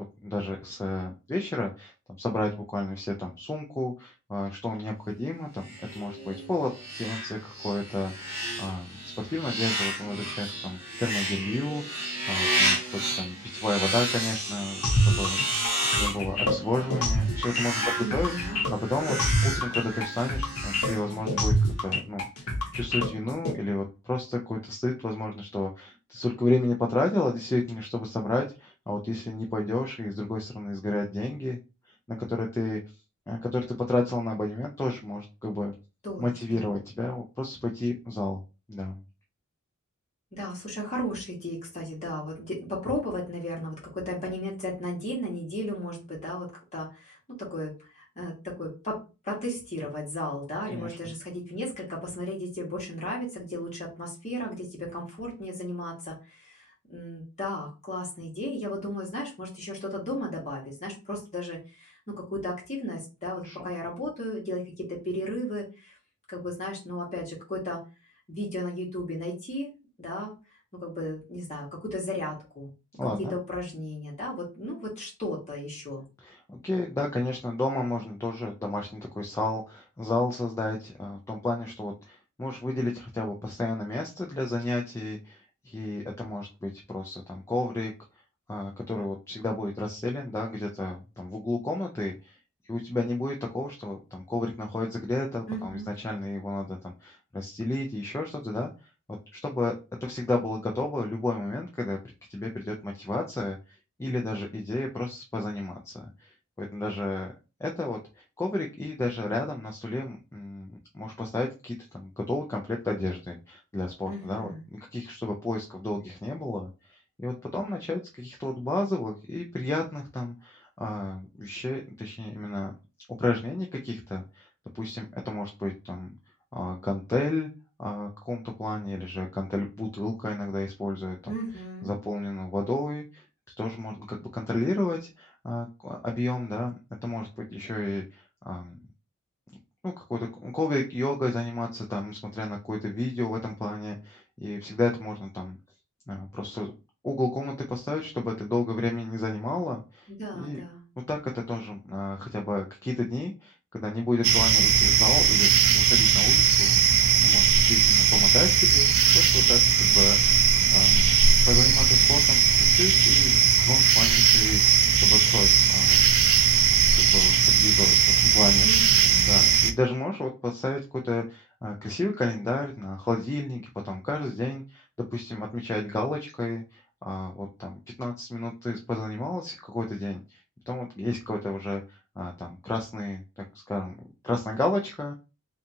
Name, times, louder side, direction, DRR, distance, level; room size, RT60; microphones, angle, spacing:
voice 1, 0.0-6.7 6.9-12.8 13.1-15.7 16.0-18.3 18.7-31.6 31.9-32.8 33.3-35.7 36.2-38.4 38.7-39.0 50.7-51.0 63.4-63.7 73.0-73.4 76.2-87.9 88.5-92.4 92.6-98.7 99.1-99.7 100.0-102.0 102.3-107.3 107.6-122.7 123.2-124.5 124.7-126.1 126.5-127.5 127.8-131.3 131.8-133.2 133.6-136.7 137.0-138.8 139.8-145.6 146.1-146.7 147.0-150.6 151.1-166.1 166.9-168.9 169.2-180.4 180.7-183.9 184.2-185.1, left 2 dB, 10° left, 1 dB, 0.3 m, -32 dB
sound 1, 5.6-21.6, right 1 dB, 15° right, 1.2 m, -32 dB
sound 2, 14.8-23.5, equal, 80° left, 0.7 m, -26 dB
voice 2, 18.0-18.6 36.0-36.7 40.3-49.0 49.2-66.0 66.3-67.8 68.3-69.7 70.0-70.3 70.8-72.7 73.0-76.0 95.5-95.9 114.1-114.6 131.3-131.9 150.1-150.8 168.6-169.3, left 1 dB, 30° left, -4 dB, 1.2 m, -35 dB
sound 3, 154.2-169.7, right 8 dB, 70° right, 0.4 m, -19 dB
2.6 x 2.3 x 2.7 m, 0.30 s
head